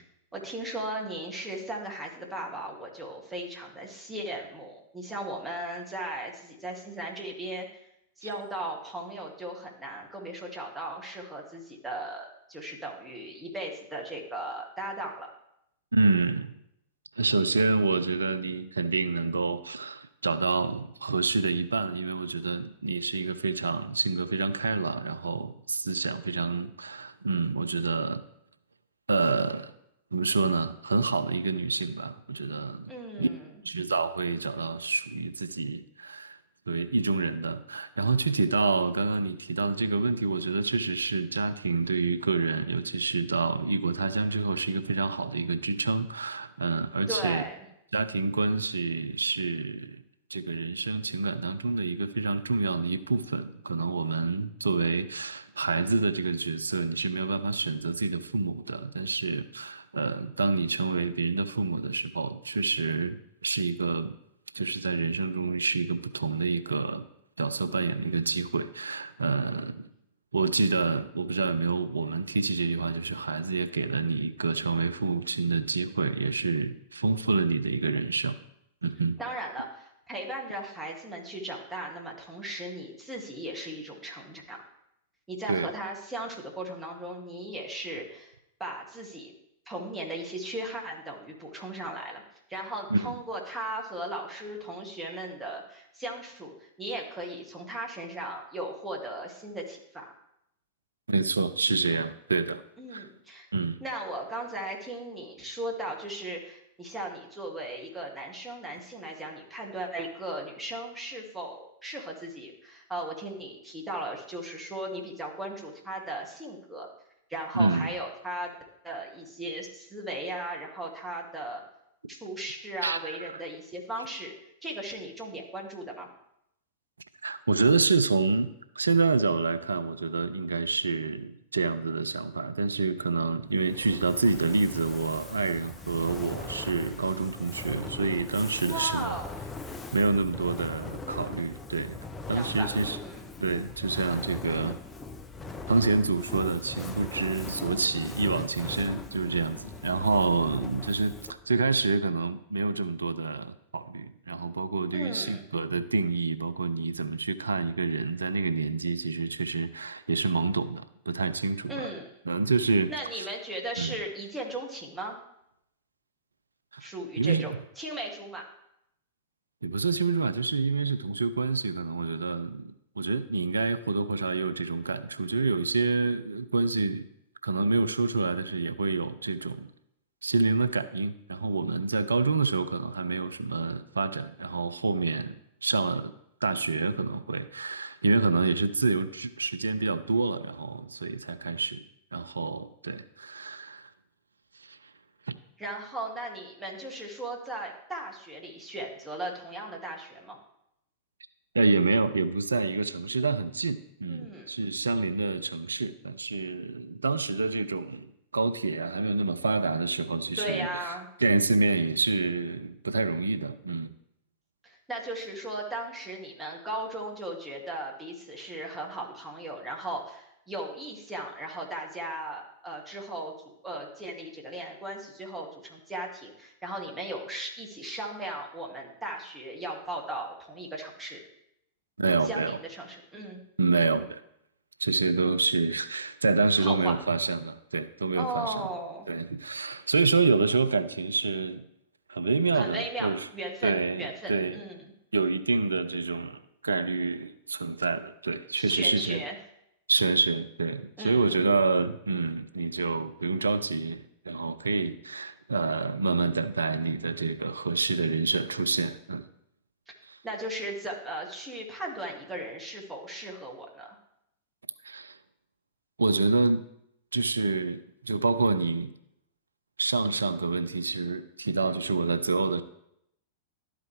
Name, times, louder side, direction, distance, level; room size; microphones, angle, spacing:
voice 1, 0.3-7.8 8.2-15.3 32.9-33.5 47.1-47.6 79.2-84.6 85.3-88.3 88.6-89.3 89.7-92.2 92.5-100.0 102.8-103.5 103.8-116.9 117.3-118.5 118.8-121.6 122.1-126.1 138.6-139.4 142.3-143.3 154.9-155.4 161.7-162.1 162.9-165.2 166.8-168.4 195.6-200.4 204.1-204.5 210.4-211.1 214.6-223.3 223.6-231.2 232.2-233.4 236.6-236.9 238.1-239.1 242.5-244.8 248.5-249.4 251.0-251.6 260.2-264.0, right 1 dB, 10° right, 1.9 m, -37 dB
voice 2, 15.9-16.5 17.2-28.2 29.1-29.7 30.1-32.9 33.2-33.3 33.6-36.4 36.7-47.4 47.9-50.0 50.3-64.2 64.5-67.1 67.4-69.9 70.3-78.4 78.8-79.2 85.5-85.7 92.9-93.2 101.1-102.6 102.9-103.1 103.5-103.8 117.5-117.9 122.8-123.4 127.2-139.2 139.9-142.0 142.3-143.0 143.4-144.8 145.7-151.2 151.5-161.9 162.3-163.3 163.8-164.0 166.7-166.9 167.2-167.5 169.6-177.1 177.4-179.7 180.2-185.3 185.6-186.1 186.4-191.8 192.1-193.8 194.6-194.8 195.3-195.4 201.5-210.7 211.2-213.9 232.0-232.6 233.6-234.2 234.8-238.7 239.1-241.6 242.1-243.3 243.6-244.6 245.1-249.2 249.9-259.3 260.1-260.2 264.8-265.2 266.0-266.6 267.1-268.9 269.8-272.6, right 4 dB, 80° right, 0.4 m, -27 dB
Fire, 133.6-151.5, left 3 dB, 15° left, 0.5 m, -41 dB
12.0 x 4.8 x 3.3 m
figure-of-eight pair, 95°, 0 cm